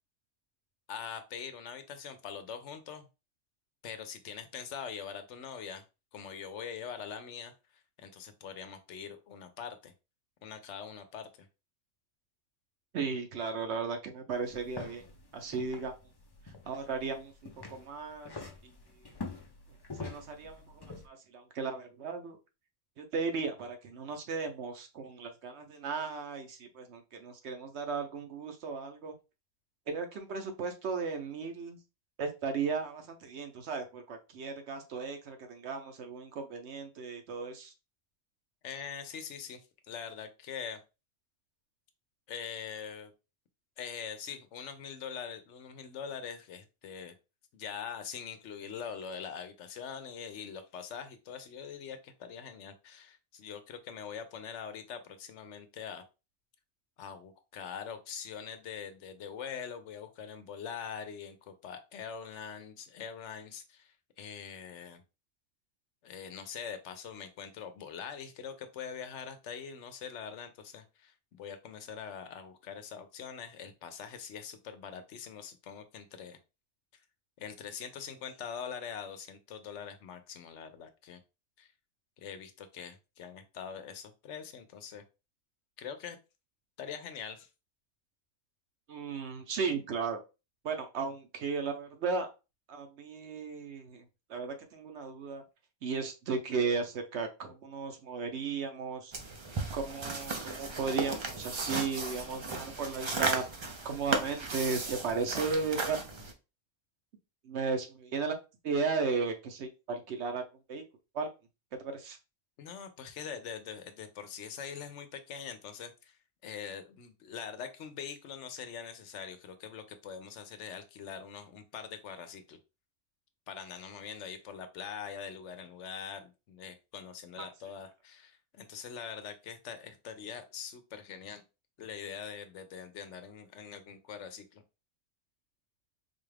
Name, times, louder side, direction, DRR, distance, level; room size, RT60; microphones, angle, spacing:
voice 1, 0.9-3.1 3.8-5.8 6.1-7.5 8.0-9.9 10.4-11.5 38.6-39.6 39.9-40.8 42.3-43.1 43.8-47.1 47.5-56.1 57.0-65.0 66.0-76.4 77.4-81.2 81.6-81.7 82.2-85.0 85.8-86.2 86.8-87.5 112.6-122.6 123.5-131.4 131.8-134.6, left 7 dB, 75° left, 9 dB, 0.9 m, -43 dB
voice 2, 12.9-15.0 15.3-15.9 16.7-17.3 17.7-18.3 18.6-18.7 20.0-22.4 23.0-29.1 29.9-31.8 32.2-37.7 88.9-90.2 90.6-92.3 92.7-94.0 94.3-95.4 95.8-99.1 99.7-103.4 103.8-106.0 107.4-108.3 108.6-110.4 110.7-110.8 111.1-111.3 111.8-112.2 127.4-127.5, right 5 dB, 65° right, 6 dB, 1.0 m, -35 dB
sound 1, 14.3-21.1, left 4 dB, 30° left, 0.4 m, -46 dB
sound 2, 99.1-106.3, right 3 dB, 45° right, 0.4 m, -35 dB
4.1 x 2.4 x 3.2 m, 0.28 s
omnidirectional pair, 1.3 m